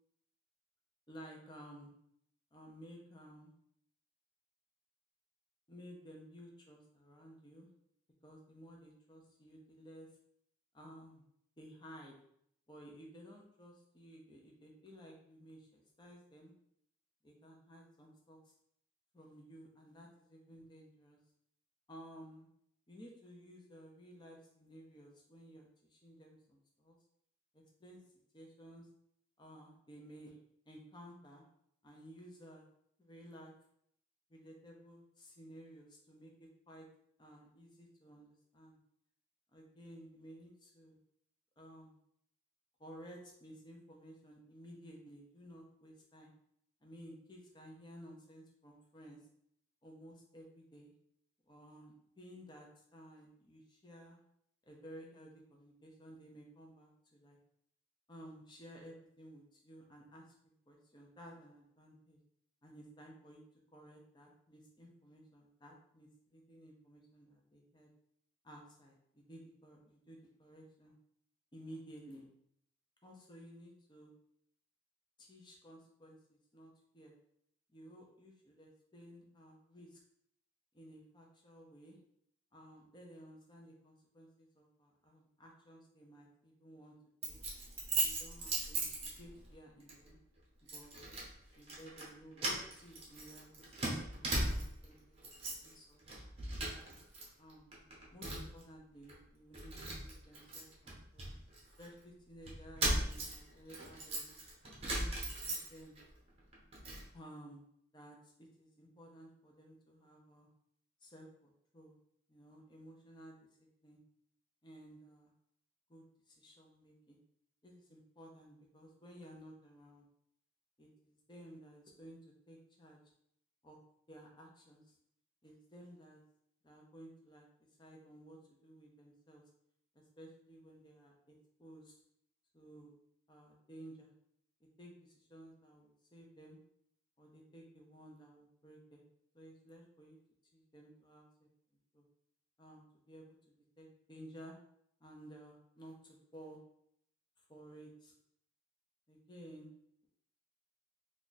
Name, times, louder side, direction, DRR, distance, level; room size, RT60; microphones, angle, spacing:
voice 1, 1.1-1.9 2.5-3.5 5.7-7.7 8.2-10.1 10.7-11.2 11.6-12.1 12.7-16.5 17.2-18.4 19.1-21.2 21.9-22.5 22.9-27.0 27.5-28.0 28.3-28.9 29.4-30.4 30.7-31.5 31.8-32.7 33.0-33.5 34.3-36.9 37.2-38.8 39.5-41.0 41.6-41.9 42.8-46.3 46.8-49.2 49.8-50.9 51.5-54.2 54.7-56.9 57.2-57.4 58.1-62.2 62.6-63.4 63.7-67.9 68.4-70.9 71.5-72.3 73.0-74.1 75.2-77.1 77.7-80.0 80.7-82.0 82.5-87.0 87.2-87.4 87.9-90.2 90.7-90.9 91.6-93.6 94.2-95.3 95.6-96.7 97.4-97.7 98.1-99.7 100.0-101.3 101.8-104.4 104.9-105.1 105.5-106.0 107.1-107.6 107.9-110.5 111.0-111.9 112.3-114.0 114.6-115.3 115.9-117.2 117.6-120.1 120.8-122.2 122.5-123.0 123.6-123.8 124.1-124.9 125.4-126.2 126.6-127.5 127.8-129.4 130.2-131.9 132.5-132.9 133.3-134.1 134.8-136.6 137.2-139.0 139.3-140.2 140.5-141.5 141.9-142.0 142.6-143.3 143.8-144.6 145.0-146.6 147.5-148.1 149.1-149.7, equal, 20° left, -1 dB, 0.6 m, -55 dB
Keys jangling, 87.2-89.5 89.9-90.1 90.7-91.3 91.6-92.1 92.4-94.9 95.2-95.7 96.0-97.2 97.5-98.6 99.1-99.2 99.5-101.9 102.5-106.0 106.4-107.0, right 2 dB, 30° right, 0.8 m, -38 dB
2.8 x 2.4 x 3.9 m, 0.71 s
head